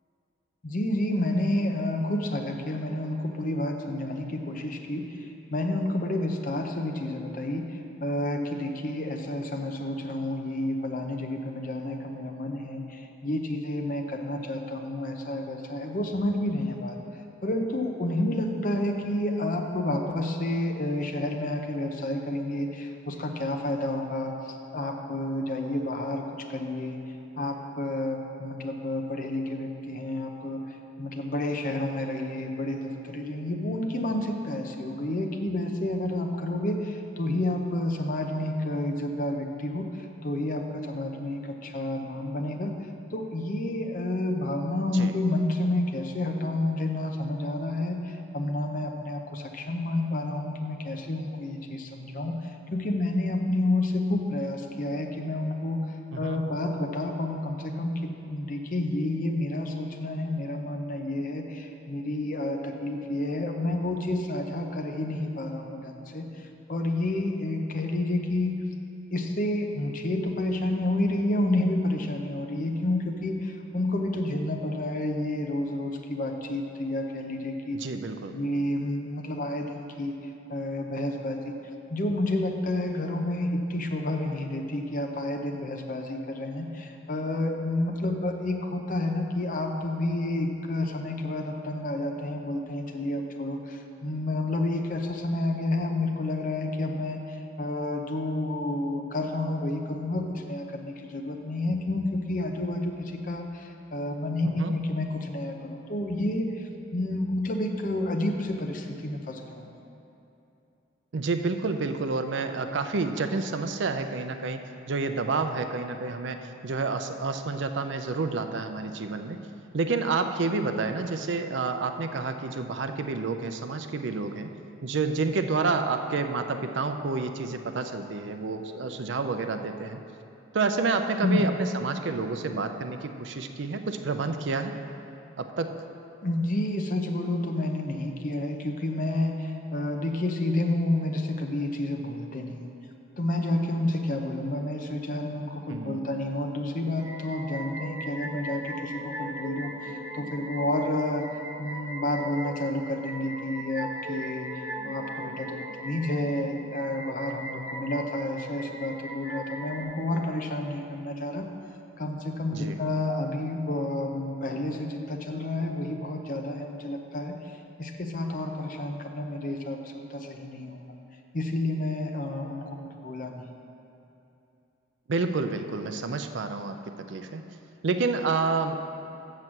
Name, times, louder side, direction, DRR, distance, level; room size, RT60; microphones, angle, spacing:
voice 1, 0.6-17.0 17.4-27.0 27.4-30.6 31.0-42.7 43.1-52.4 52.7-55.8 56.2-68.6 69.1-77.8 78.3-80.2 80.5-81.5 81.9-109.7 131.2-131.5 136.2-142.7 143.2-151.3 151.6-161.5 162.0-167.4 167.8-171.0 171.3-173.5, left 1 dB, 45° left, 3 dB, 0.6 m, -30 dB
voice 2, 77.8-78.4 104.6-104.7 111.1-119.4 119.7-124.5 124.8-130.0 130.5-134.7 135.4-135.8 145.7-146.0 162.5-162.8 175.1-176.8 177.1-177.4 177.8-178.8, right 4 dB, 65° right, 8 dB, 0.5 m, -29 dB
sound 1, 147.0-159.8, right 1 dB, 10° right, 0.6 m, -38 dB
6.6 x 6.1 x 7.3 m, 2.8 s
head